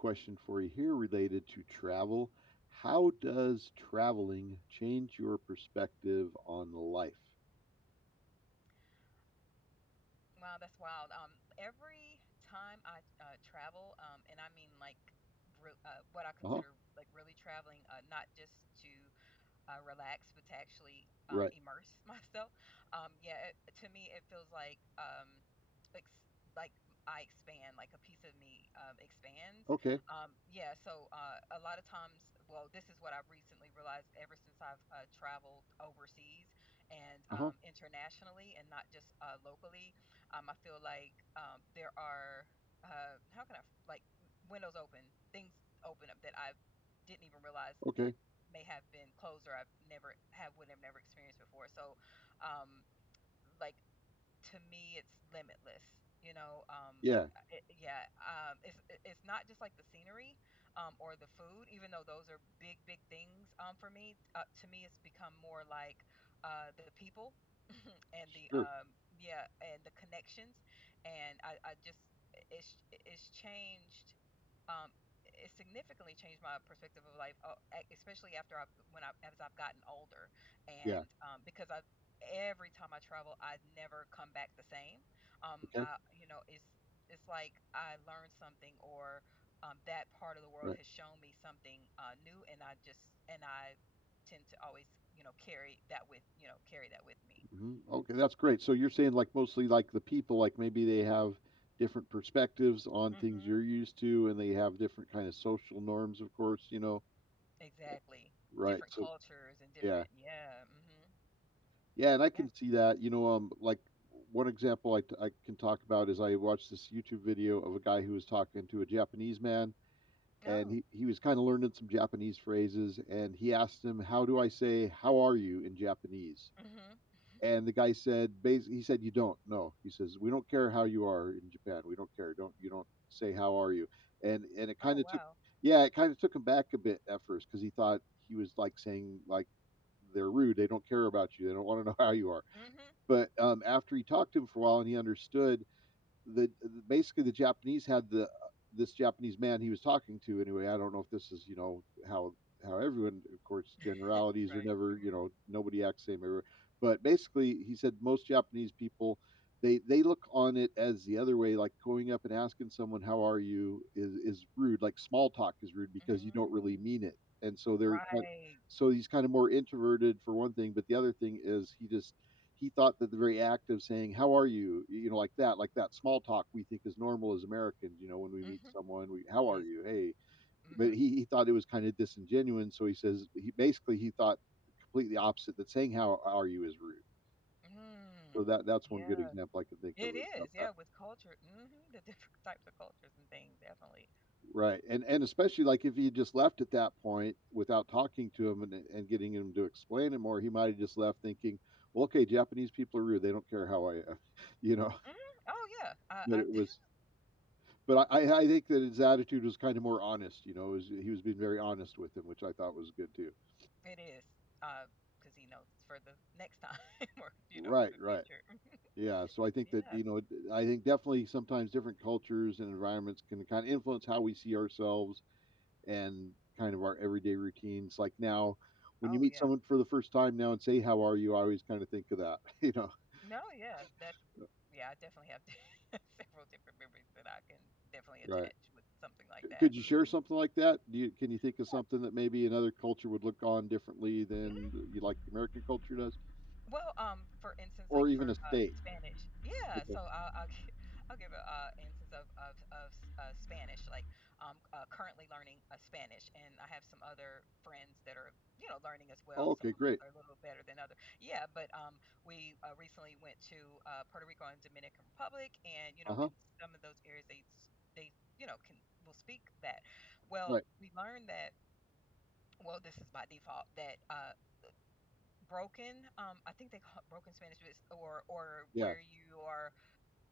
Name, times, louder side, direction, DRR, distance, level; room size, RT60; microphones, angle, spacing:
voice 1, 0.0-2.3 2.7-7.1 16.4-16.6 21.3-21.5 29.7-30.0 37.3-37.5 48.0-48.1 57.0-57.3 68.5-68.7 80.8-81.0 85.7-85.8 90.6-90.8 97.5-101.4 101.8-107.0 108.5-109.1 109.8-110.0 112.0-113.8 114.3-119.7 120.5-126.5 127.4-132.8 133.1-133.9 134.2-135.0 135.6-138.0 138.3-139.4 140.1-142.4 143.1-145.6 146.3-152.3 152.6-159.1 159.6-167.1 167.4-168.2 168.7-172.1 172.6-180.1 180.7-184.4 184.9-187.0 188.3-189.9 190.6-190.7 194.5-201.6 201.9-205.0 206.3-206.7 207.9-213.3 217.6-218.2 219.0-225.1 225.8-228.5 229.0-233.3 238.2-238.5 239.6-246.1 247.9-248.7 259.4-260.0 266.1-266.3 270.5-270.6 278.8-278.9, right 1 dB, 30° right, 3.2 m, -34 dB
voice 2, 10.4-15.0 15.5-19.4 19.7-25.4 26.1-26.2 26.6-26.7 27.1-42.5 42.8-45.5 45.8-46.6 47.1-48.1 48.5-52.8 53.4-53.7 54.4-57.1 57.5-67.3 67.7-72.0 72.3-74.0 74.7-74.9 75.3-81.9 82.2-86.6 87.1-93.8 94.3-94.9 95.1-97.4 103.1-103.6 107.6-108.3 108.7-111.2 112.3-112.5 120.4-120.8 126.6-127.4 134.8-135.3 142.5-143.0 153.8-155.3 166.0-167.1 167.8-168.6 178.4-178.8 179.5-179.6 180.3-181.0 187.6-188.5 188.9-189.4 190.0-194.1 205.0-206.6 213.8-214.2 214.6-214.9 215.2-217.8 218.1-218.8 219.6-220.0 229.0-229.5 233.2-234.2 234.7-240.2 241.4-241.8 244.4-244.7 246.7-248.6 248.8-258.3 258.6-267.7 268.0-268.1 268.4-271.5 272.6-274.4 274.6-274.7 275.5-280.0, left 1 dB, 5° left, 7.3 m, -53 dB
sound 1, 244.3-254.1, equal, 90° left, 4.0 m, -49 dB
open air
head